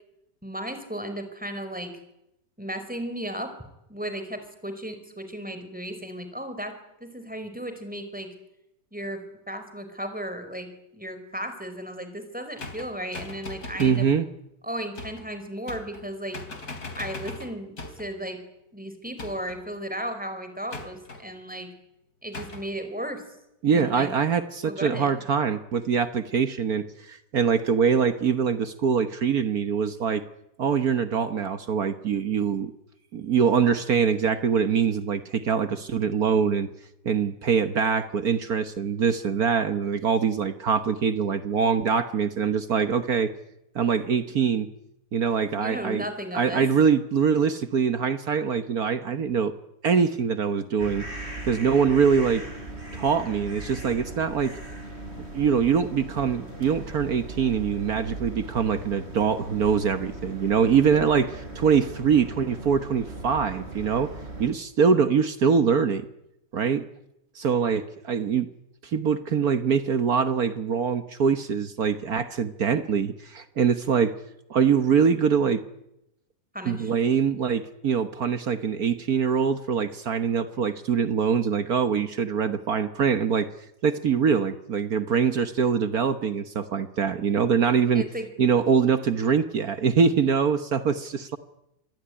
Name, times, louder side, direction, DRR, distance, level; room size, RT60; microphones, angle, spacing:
voice 1, 0.4-1.9 2.6-3.5 3.9-6.7 7.0-8.3 8.9-10.7 10.9-14.1 14.6-16.4 16.9-18.4 18.7-21.7 22.2-23.2 23.7-24.1 24.6-25.1 45.5-46.7 60.9-61.0 76.5-76.9 87.9-88.3, right 1 dB, 5° right, 8 dB, 4.8 m, -35 dB
sound 1, 12.6-14.1 15.0-15.3 15.7-16.1 16.3-18.1 19.2-19.7 20.7-21.2 22.3-22.7, left 2 dB, 55° left, 3.9 m, -39 dB
voice 2, 13.8-14.3 23.6-30.2 30.6-32.7 33.1-36.7 37.0-43.3 43.8-44.7 45.1-46.0 46.3-49.5 49.8-51.0 51.5-52.4 52.9-54.6 55.3-64.1 64.4-66.1 66.5-66.8 67.4-68.5 68.8-74.1 74.5-75.6 76.7-83.5 83.8-88.0 88.4-91.4, right 6 dB, 60° right, 10 dB, 1.6 m, -23 dB
sound 2, 50.8-64.5, right 2 dB, 35° right, 5.4 m, -39 dB
26.5 x 22.0 x 9.9 m, 0.85 s
omnidirectional pair, 1.9 m